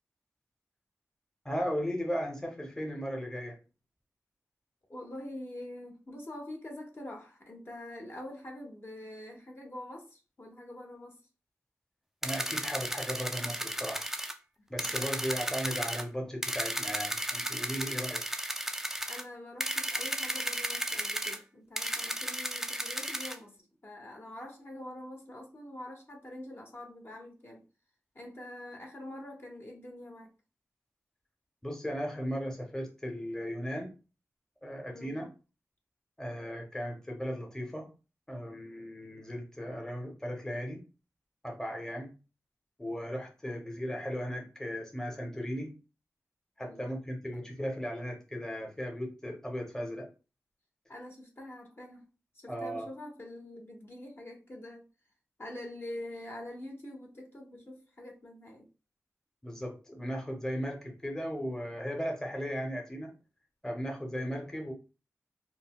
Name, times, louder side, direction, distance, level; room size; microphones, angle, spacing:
voice 1, 1.4-3.6 12.2-14.1 14.7-18.2 31.6-33.9 34.6-35.3 36.2-37.9 38.3-40.8 41.4-42.1 42.8-45.8 46.6-50.1 52.5-52.9 59.4-63.2 63.6-64.7, equal, 10° left, 0.8 m, -36 dB
voice 2, 4.9-11.2 14.8-14.9 15.7-16.1 19.0-27.6 28.1-30.3 34.9-35.2 43.5-43.7 46.6-47.0 47.3-47.9 50.9-52.1 52.3-54.9 55.4-58.7 64.1-64.3, left 1 dB, 45° left, 0.9 m, -45 dB
sound 1, 12.2-14.3 14.8-16.0 16.4-19.2 19.6-21.4 21.8-23.4, right 1 dB, 5° right, 0.4 m, -34 dB
3.8 x 2.0 x 2.3 m
cardioid pair, 60°, 6 cm